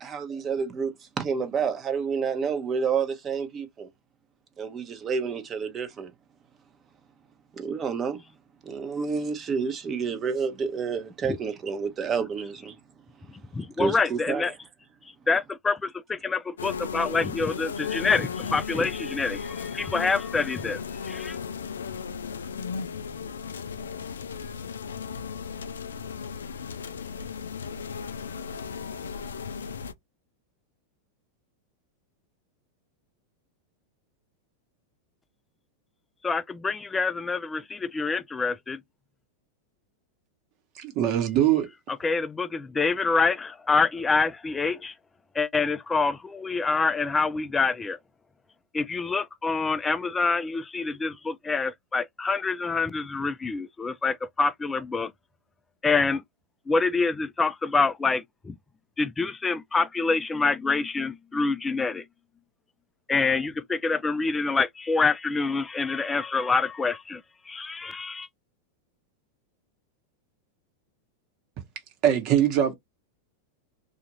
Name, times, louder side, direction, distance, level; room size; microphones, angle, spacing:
voice 1, 0.0-3.9 4.6-6.1 7.6-8.2 8.6-12.8 13.8-14.4, right 5 dB, 30° right, 0.8 m, -29 dB
voice 2, 13.5-14.5 15.3-21.4 36.2-38.8 42.0-44.9 45.3-48.0 48.7-55.1 55.8-56.2 56.7-58.6 59.0-62.1 63.1-67.2 67.5-68.3, left 4 dB, 15° left, 0.3 m, -26 dB
sound 1, 16.6-29.9, left 6 dB, 90° left, 0.4 m, -35 dB
voice 3, 40.8-41.7 72.0-72.7, right 10 dB, 45° right, 1.1 m, -22 dB
2.5 x 2.4 x 2.9 m
hypercardioid pair, 110°, 0 cm